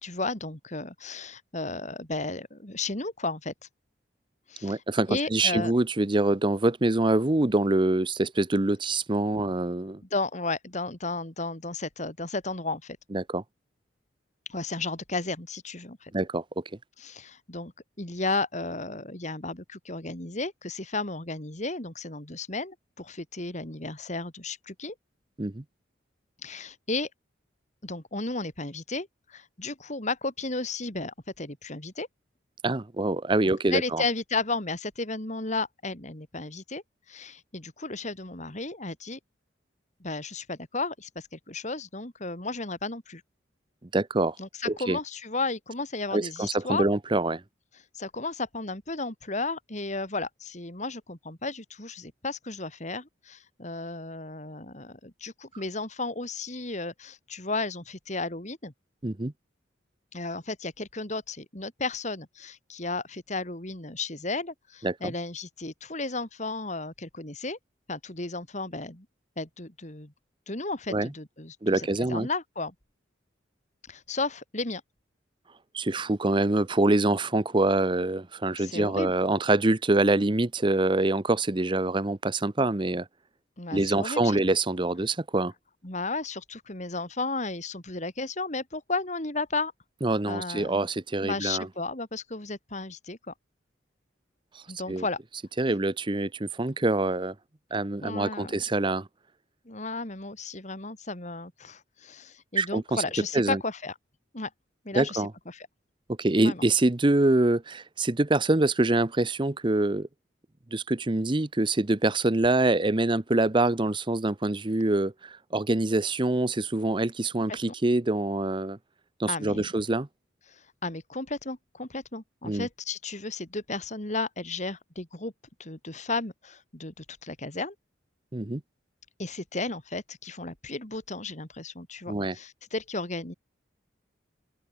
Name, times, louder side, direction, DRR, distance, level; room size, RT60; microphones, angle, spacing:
voice 1, 0.0-3.5 4.5-4.8 5.1-5.7 10.0-13.0 14.5-16.1 17.0-17.7 18.0-24.9 26.4-27.1 27.8-32.1 33.7-39.2 40.0-43.2 44.4-46.9 47.9-58.7 60.1-67.6 67.9-69.1 69.4-70.1 70.5-72.7 73.9-74.8 78.6-79.1 83.6-84.4 85.8-89.7 90.2-90.9 91.2-93.3 94.7-95.2 98.0-98.5 99.6-104.0 104.3-104.5 104.8-105.7 106.4-106.6 119.3-119.7 120.5-125.3 125.6-127.7 129.2-133.3, left 3 dB, 40° left, 3.2 m, -34 dB
voice 2, 4.6-10.0 13.1-13.4 16.1-16.6 25.4-25.6 32.6-34.0 43.9-44.3 44.6-45.0 46.1-47.4 59.0-59.3 64.8-65.1 70.9-71.1 71.6-72.3 75.7-83.1 83.7-85.5 90.0-91.7 94.9-95.0 95.6-97.3 97.7-99.1 102.6-103.0 103.3-103.6 104.9-105.3 106.2-110.1 110.7-118.8 119.2-120.1 122.4-122.7 128.3-128.6 132.1-132.4, right 2 dB, 25° right, 0.8 m, -25 dB
open air
head